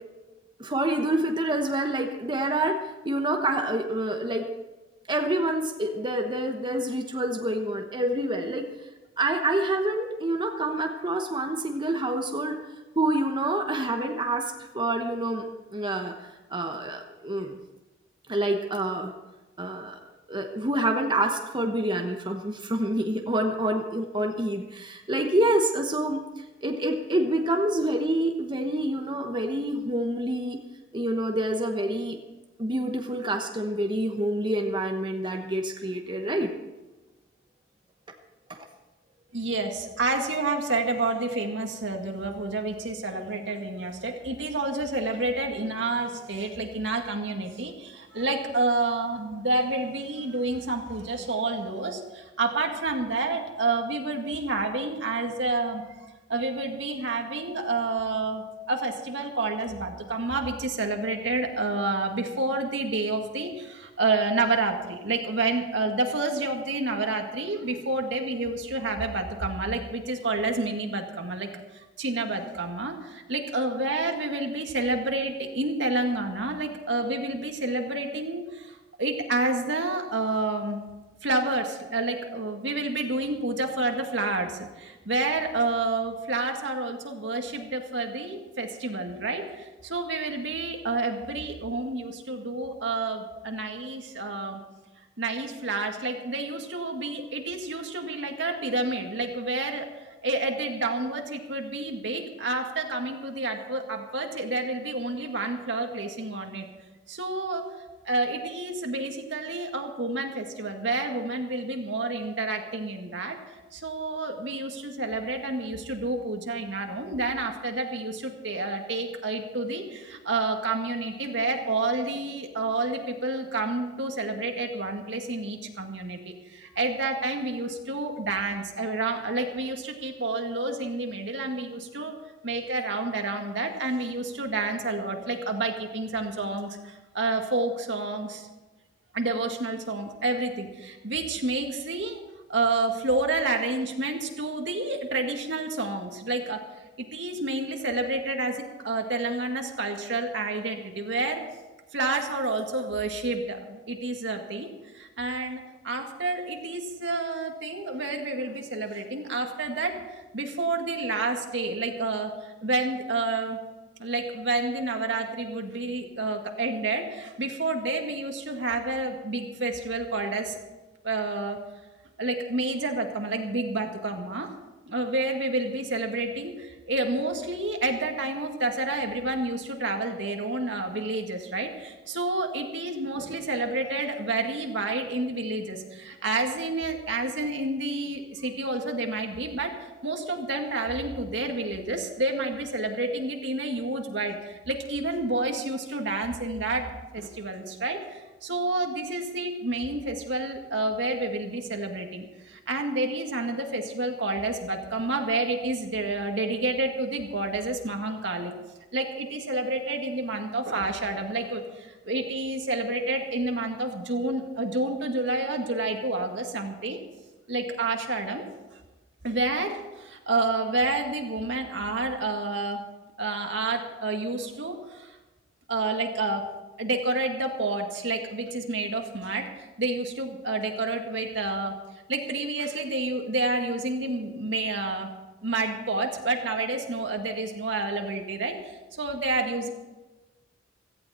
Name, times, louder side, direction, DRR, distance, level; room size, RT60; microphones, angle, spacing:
voice 1, 0.6-2.8 3.0-4.5 5.1-8.7 9.2-12.6 13.0-15.5 15.7-16.1 16.5-17.6 18.3-19.1 19.6-20.0 20.3-30.6 30.9-32.2 32.6-36.5 38.5-38.7, right 1 dB, 25° right, 4 dB, 1.0 m, -27 dB
voice 2, 39.3-55.8 56.3-80.8 81.2-94.6 95.2-99.9 100.2-106.7 107.1-107.6 108.1-113.4 113.7-126.2 126.5-132.1 132.4-138.5 139.1-142.2 142.5-146.6 147.0-151.4 151.9-163.6 164.0-170.6 171.0-171.6 172.2-174.5 174.9-189.7 190.0-196.9 197.1-208.5 208.9-217.0 217.5-218.5 219.2-222.8 223.2-225.2 225.7-226.4 226.8-231.8 232.1-235.1 235.4-238.6 238.9-239.7, right 2 dB, 75° right, 3 dB, 2.0 m, -29 dB
17.0 x 14.5 x 4.3 m, 1.1 s
head